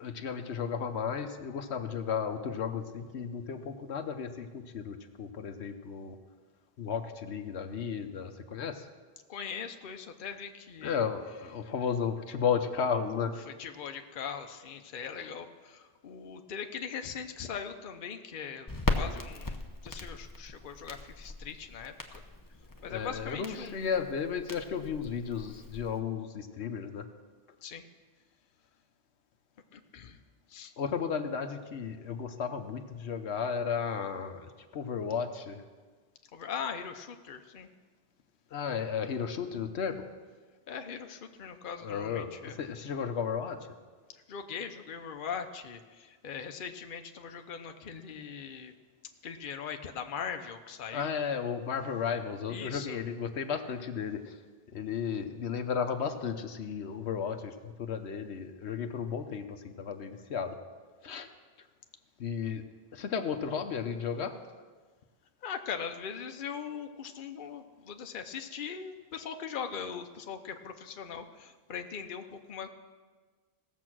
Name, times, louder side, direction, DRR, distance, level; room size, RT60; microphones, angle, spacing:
voice 1, 0.0-6.2 6.8-8.9 10.8-13.4 15.2-15.3 22.9-27.1 30.8-35.6 38.5-40.0 41.8-43.7 50.9-54.4 54.7-60.6 61.0-61.3 62.2-62.6 62.9-64.4, left 6 dB, 85° left, 7 dB, 1.1 m, -34 dB
voice 2, 9.3-11.0 13.5-18.7 18.9-22.2 22.8-23.9 27.6-27.8 29.7-30.2 30.5-30.7 36.3-37.7 40.7-42.6 44.1-48.7 49.2-51.2 52.5-53.0 65.4-72.7, left 7 dB, 55° left, 6 dB, 0.9 m, -40 dB
Crackle, 18.7-26.0, left 2 dB, 20° left, 0.9 m, -38 dB
17.5 x 7.3 x 6.1 m, 1.4 s
omnidirectional pair, 1.1 m